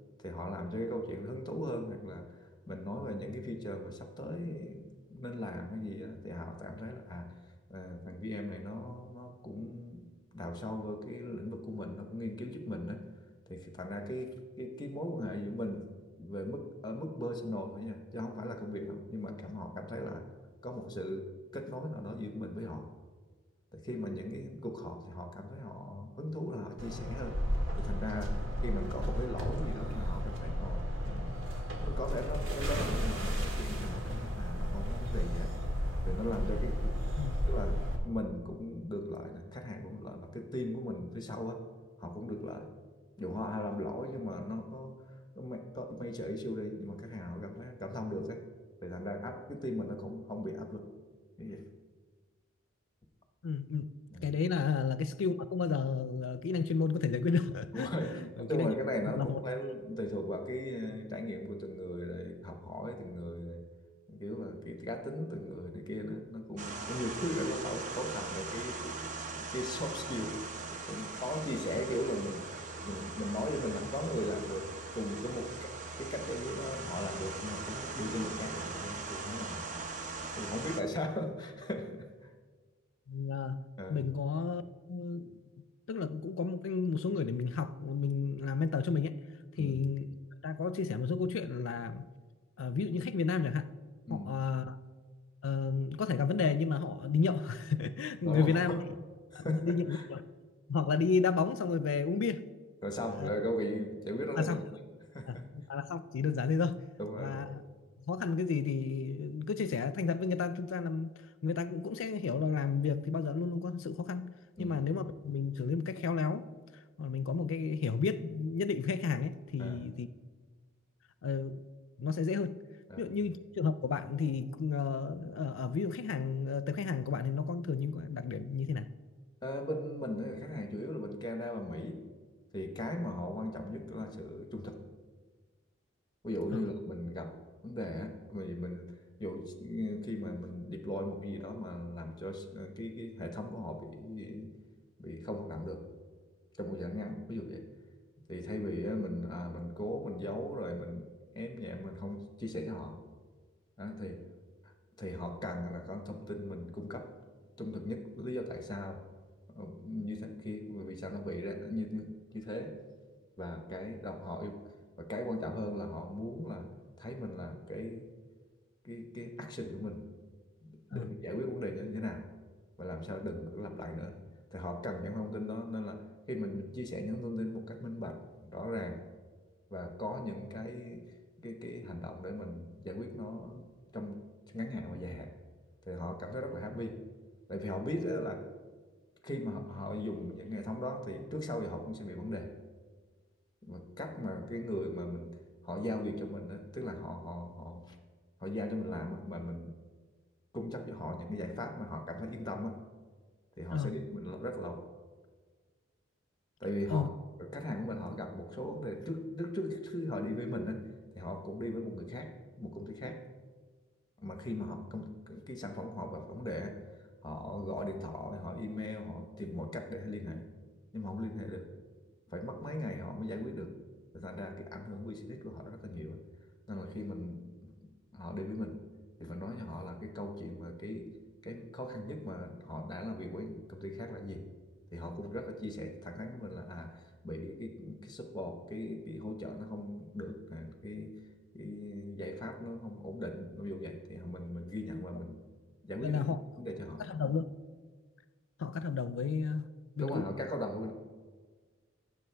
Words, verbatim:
thì họ làm cho cái câu chuyện hứng thú hơn, hoặc là mình nói về những cái feature mà sắp tới nên làm cái gì đó, thì họ cảm thấy là à thằng vê em này nó nó cũng đào sâu vào cái lĩnh vực của mình, nó cũng nghiên cứu giúp mình đó. Thì thành ra cái cái cái mối quan hệ giữa mình về mức ở mức personal thôi nha, chứ không phải là công việc đâu, nhưng mà cảm họ cảm thấy là có một sự kết nối nào đó giữa mình với họ. Thì khi mà những cái cuộc họp thì họ cảm thấy họ hứng thú, là họ chia sẻ hơn, thì thành ra khi mình có một cái lỗi gì đó thì họ cảm thấy họ có thể nó nó không có gì cả, thì nó làm cho cái tức là mình cũng được lợi, khách hàng cũng được lợi, và cái team của mình phía sau á họ cũng được lợi. Dù họ làm lỗi nhưng mà nó có có có major issue đi, nhưng mà khách hàng họ cảm thấy cảm thông được ấy, thì thành ra áp cái team mình nó không không bị áp lực như vậy. Ừ, ừ. Cái đấy là là cái skill mà không bao giờ kỹ năng chuyên môn có thể giải quyết được. Tức là cái này nó cũng phải tùy thuộc vào cái trải nghiệm của từng người, để học hỏi từng người, để kiểu là cái cá tính từng người này kia, nó nó cũng có nhiều thứ để nó tạo cấu thành về cái cái soft skill. Cũng có chia sẻ kiểu là mình mình, mình nói với mình làm có người làm được cùng có một cái cách để nó họ làm được, nhưng mà cũng đi cho người khác thì không biết tại sao. Là à. Mình có tức là cũng có một cái một số người để mình học, mình làm mentor cho mình ấy, thì ta có chia sẻ một số câu chuyện là uh, ví dụ như khách Việt Nam chẳng hạn, họ uh, uh, có thể gặp vấn đề nhưng mà họ đi nhậu. Người Việt Nam đi nhậu hoặc là đi đá bóng xong rồi về uống bia rồi xong rồi có bị giải quyết là xong à, là xong, chỉ đơn giản thế thôi. Và khó khăn cái gì thì cứ chia sẻ thành thật với người ta, chúng ta làm người ta cũng, cũng sẽ hiểu là làm việc thì bao giờ luôn luôn có sự khó khăn, nhưng mà nếu mà mình xử lý một cách khéo léo, hoặc mình có một cái hiểu biết nhất định với khách hàng ấy, thì à. thì uh, nó sẽ dễ hơn. Ví dụ như trường hợp của bạn thì uh, ở, ở ví dụ khách hàng tập khách hàng của bạn thì nó có thường những đặc điểm như thế nào? À, bên mình khách hàng chủ yếu là bên Canada và Mỹ, thì cái mà họ quan trọng nhất là sự trung thực. Ví dụ như là mình gặp vấn đề vì mình ví dụ khi mà mình deploy một cái gì đó mà làm cho cái cái hệ thống của họ bị bị không hoạt động được trong một thời gian ngắn, ví dụ vậy, thì thay vì mình à, mình cố mình giấu rồi mình ém nhẹ mình không chia sẻ cho họ đó, thì thì họ cần là có thông tin mình cung cấp trung thực nhất, lý do tại sao như thế, khi vì sao nó bị ra như như, như thế, và cái đồng họ và cái quan trọng hơn là họ muốn là thấy mình là cái cái cái action của mình để ừ. giải quyết vấn đề như thế nào và làm sao đừng có lặp lại nữa, thì họ cần những thông tin đó. Nên là khi mình chia sẻ những thông tin một cách minh bạch, rõ ràng và có những cái cái cái hành động để mình giải quyết nó trong ngắn hạn và dài hạn, thì họ cảm thấy rất là happy, tại vì họ biết là khi mà họ, họ dùng những hệ thống đó thì trước sau thì họ cũng sẽ bị vấn đề. Và cách mà cái người mà mình họ giao việc cho mình đó, tức là họ họ họ họ giao cho mình làm mà mình cung cấp cho họ những cái giải pháp mà họ cảm thấy yên tâm đó, thì họ à. sẽ đi mình làm rất lâu. Tại vì họ à. khách hàng của mình họ gặp một số vấn đề trước trước trước khi họ đi với mình đó, thì họ cũng đi với một người khác, một công ty khác, mà khi mà họ cái sản phẩm của họ gặp vấn đề, họ gọi điện thoại, họ email, họ tìm mọi cách để liên hệ, nhưng mà không liên hệ được, phải mất mấy ngày họ mới giải quyết được. Thành ra cái ảnh hưởng business của họ rất là nhiều. Nên là khi mình họ đi với mình thì phải nói cho họ là cái câu chuyện mà cái cái khó khăn nhất mà họ đã làm việc với công ty khác là gì, thì họ cũng rất là chia sẻ thẳng thắn với mình là à bị cái cái support, cái cái hỗ trợ nó không được, cái cái giải pháp nó không ổn định, ví dụ vậy, thì mình mình ghi nhận và mình giải quyết là họ để cho họ cắt hợp đồng luôn, họ cắt hợp đồng với đúng rồi, họ cắt hợp đồng luôn.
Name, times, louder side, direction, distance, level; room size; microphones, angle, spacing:
voice 1, 0.2-7.3 7.7-10.1 10.3-13.0 13.5-20.2 20.6-21.2 21.5-22.9 23.7-27.4 27.8-28.3 28.6-31.4 31.8-35.5 36.0-37.1 37.4-41.6 42.0-42.7 43.2-44.9 45.4-48.4 48.8-50.9 51.4-51.6 54.1-54.3 57.7-63.6 64.1-69.0 69.3-72.5 72.8-79.7 80.3-82.3 83.8-84.0 89.6-89.8 94.1-94.3 98.2-98.8 99.3-100.1 102.8-104.6 105.1-105.5 107.0-107.4 114.6-114.8 119.6-119.8 122.9-123.1 129.4-132.0 132.5-134.8 136.2-137.3 137.6-144.5 145.0-145.8 146.6-147.7 148.2-151.1 151.3-153.0 153.8-154.2 154.6-157.1 157.6-159.0 159.5-162.7 163.4-164.6 165.0-166.7 167.0-168.1 168.8-170.0 170.6-172.2 172.8-174.2 174.5-179.0 179.7-181.0 181.4-183.6 183.9-184.2 184.5-185.3 185.9-187.0 187.5-188.5 189.2-192.5 193.6-195.4 195.6-197.9 198.4-199.7 200.5-202.8 203.6-204.8 206.6-207.1 207.4-210.9 211.1-213.2 214.2-216.8 217.2-220.5 220.9-221.7 222.3-223.7 224.1-226.2 226.7-227.7 228.1-228.8 229.2-231.1 231.4-234.4 234.9-241.2 241.5-245.4 245.8-246.2 246.6-247.0 250.0-250.9, left 1 dB, 20° left, 0.9 m, -39 dB
sound 1, 26.8-38.0, equal, 75° right, 1.8 m, -33 dB
voice 2, 53.4-53.9 54.2-58.7 59.1-59.4 83.1-83.6 83.9-84.6 84.9-85.4 85.9-89.2 89.6-90.2 90.4-92.1 92.6-93.7 94.1-94.8 95.4-98.8 99.3-100.2 100.7-102.5 103.2-103.3 104.4-104.6 105.3-105.4 105.7-106.8 107.2-107.6 108.1-111.1 111.4-114.3 114.6-116.5 117.0-120.1 121.2-121.6 122.0-122.6 123.0-128.9 136.5-136.6 170.9-171.1 203.7-203.9 206.9-207.1 246.0-246.4 247.0-247.5 248.6-249.7 250.0-250.3, left 5 dB, 80° left, 0.4 m, -32 dB
sound 2, 66.6-80.8, right 3 dB, 40° right, 0.7 m, -41 dB
15.0 x 7.4 x 3.3 m
head